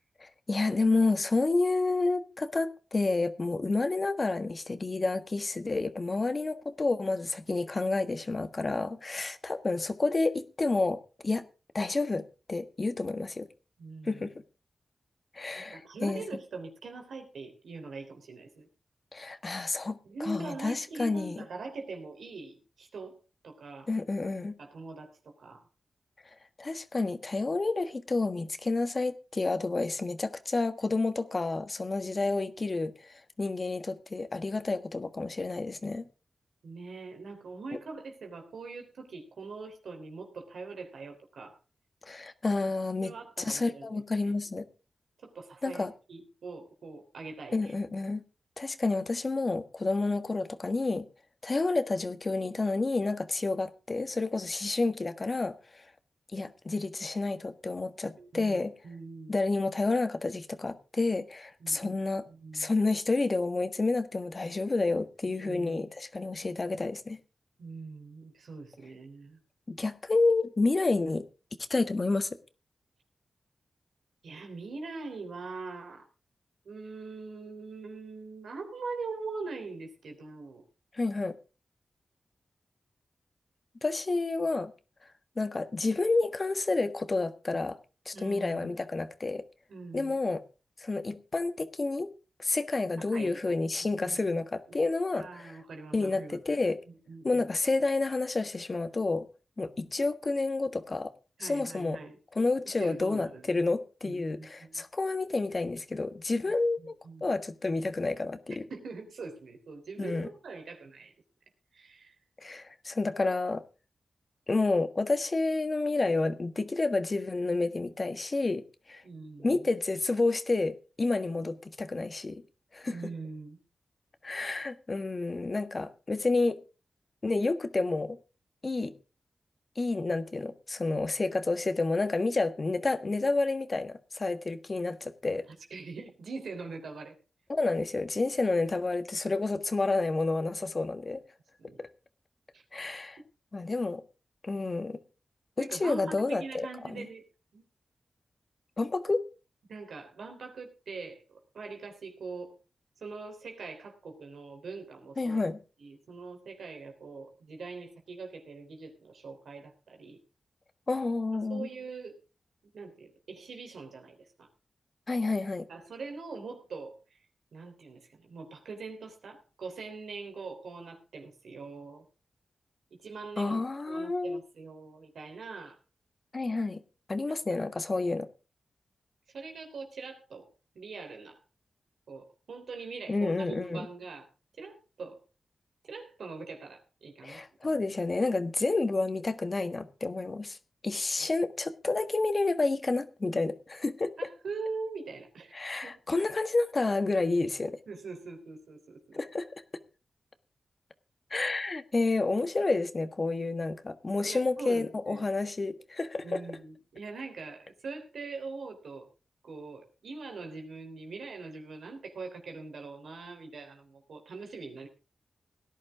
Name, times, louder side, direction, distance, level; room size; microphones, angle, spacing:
voice 1, 0.2-11.4 11.7-13.5 14.0-14.3 15.3-16.2 19.1-21.4 23.9-24.5 26.6-36.1 42.0-44.7 45.6-45.9 47.5-48.2 48.6-51.0 51.4-55.8 56.3-58.7 59.3-62.2 62.5-67.2 69.7-71.3 71.7-72.4 80.9-81.4 83.8-84.7 85.4-87.8 88.0-89.4 89.9-90.4 90.8-92.1 92.4-95.6 95.9-96.8 97.2-99.2 99.6-101.1 101.4-102.0 102.3-106.9 107.2-108.7 110.0-110.3 112.4-113.6 114.5-119.0 119.4-122.4 122.7-123.0 124.2-126.6 127.2-128.2 128.6-128.9 129.7-135.5 137.5-141.2 141.8-141.9 142.7-143.2 143.5-144.0 144.4-145.0 145.6-147.1 148.8-149.3 155.2-155.6 160.9-161.7 165.1-165.7 173.4-174.4 176.3-176.8 177.1-178.3 183.1-183.9 187.2-190.6 190.8-194.1 195.5-197.8 199.1-199.5 201.3-206.4, left 3 dB, 45° left, 1.4 m, -30 dB
voice 2, 13.8-14.3 15.6-18.7 20.0-23.9 24.6-25.6 36.6-41.6 43.0-44.3 45.2-47.7 58.2-58.6 58.8-59.4 61.6-61.9 62.3-62.7 65.4-65.9 67.6-69.4 74.2-76.0 76.7-80.6 88.1-88.7 89.7-90.2 93.1-93.6 94.0-94.4 94.7-94.8 95.1-96.4 96.9-97.5 101.4-102.2 102.8-103.5 104.0-104.8 106.4-107.3 108.7-111.1 111.7-112.2 119.0-119.6 122.9-123.6 135.7-137.2 141.6-141.8 142.5-142.6 145.6-147.2 147.5-147.6 149.7-152.5 153.0-155.4 155.8-160.2 161.5-162.2 162.7-164.5 165.7-167.2 167.5-172.0 172.9-173.6 173.9-175.8 179.3-180.5 180.8-181.4 182.1-184.3 184.6-185.2 185.9-187.7 191.2-191.3 194.2-196.0 197.9-199.2 204.2-205.3 206.2-209.1 209.4-214.9, right 4 dB, 85° right, 3.4 m, -43 dB
17.5 x 11.0 x 3.6 m
cardioid pair, 55°, 0 cm